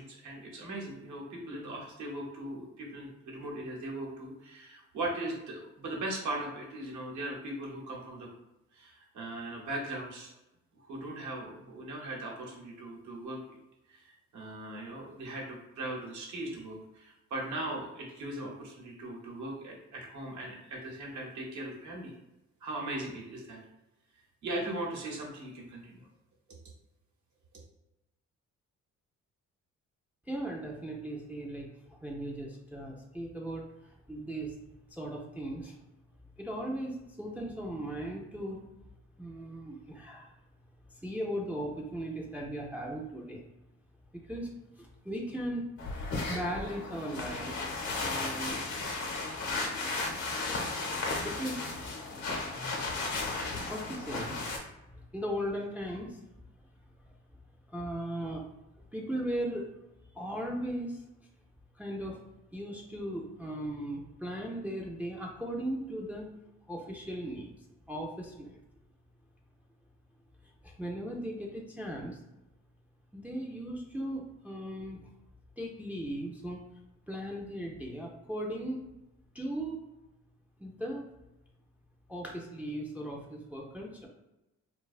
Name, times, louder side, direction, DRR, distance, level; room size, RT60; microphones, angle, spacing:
voice 1, 0.0-8.3 8.7-10.3 10.7-13.6 13.9-22.1 22.6-23.6 24.4-26.0 26.5-26.6, right 1 dB, 70° right, -1 dB, 0.8 m, -39 dB
voice 2, 30.3-33.7 34.1-34.5 34.9-35.8 36.4-38.7 39.2-40.3 40.9-43.4 44.2-44.5 44.8-45.7 46.3-47.6 48.0-48.7 51.2-51.6 53.6-54.4 54.8-56.2 57.7-58.5 58.9-59.7 60.1-61.0 61.8-66.3 66.7-67.5 67.9-68.6 70.6-72.2 73.1-75.1 75.6-76.6 77.1-78.9 79.3-79.8 80.6-81.0 82.1-84.1, right 1 dB, 5° right, -1 dB, 0.3 m, -37 dB
sound 1, 45.8-54.6, left 3 dB, 70° left, 0.7 m, -35 dB
2.5 x 2.2 x 2.3 m, 0.95 s
cardioid pair, 90°, 30 cm